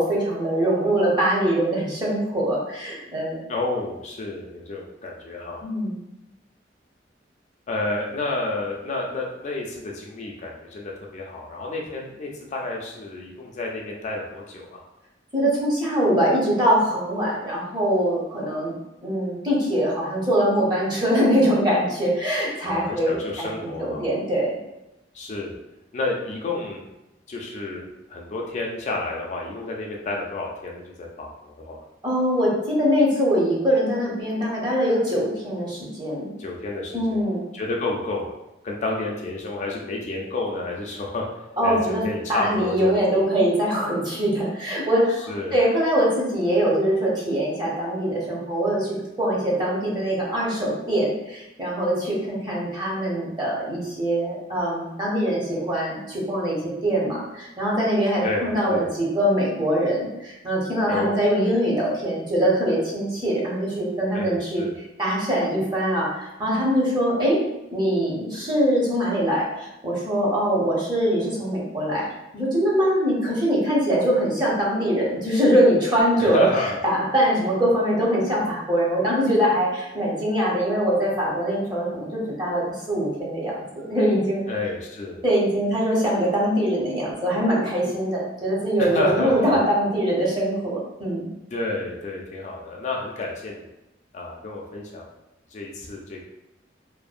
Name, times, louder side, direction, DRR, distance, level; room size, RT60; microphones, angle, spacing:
voice 1, 0.0-3.4 5.6-6.0 15.3-18.7 19.0-24.6 32.0-36.3 36.9-37.4 41.6-42.0 42.3-64.6 65.0-67.4 67.7-72.0 72.3-76.5 76.8-84.4 85.2-91.3, equal, 25° right, -5 dB, 0.7 m, -23 dB
voice 2, 3.5-5.6 7.7-14.8 22.6-24.0 25.1-25.5 25.9-26.9 27.3-31.8 36.4-37.2 37.5-38.3 38.6-41.2 41.6-43.0 45.3-45.5 58.2-58.9 60.9-61.2 64.1-64.8 76.2-76.8 84.5-85.2 88.8-89.5 91.5-93.6 94.1-95.1 95.5-96.2, left 2 dB, 40° left, -2 dB, 0.3 m, -30 dB
2.5 x 2.1 x 2.4 m, 0.94 s
head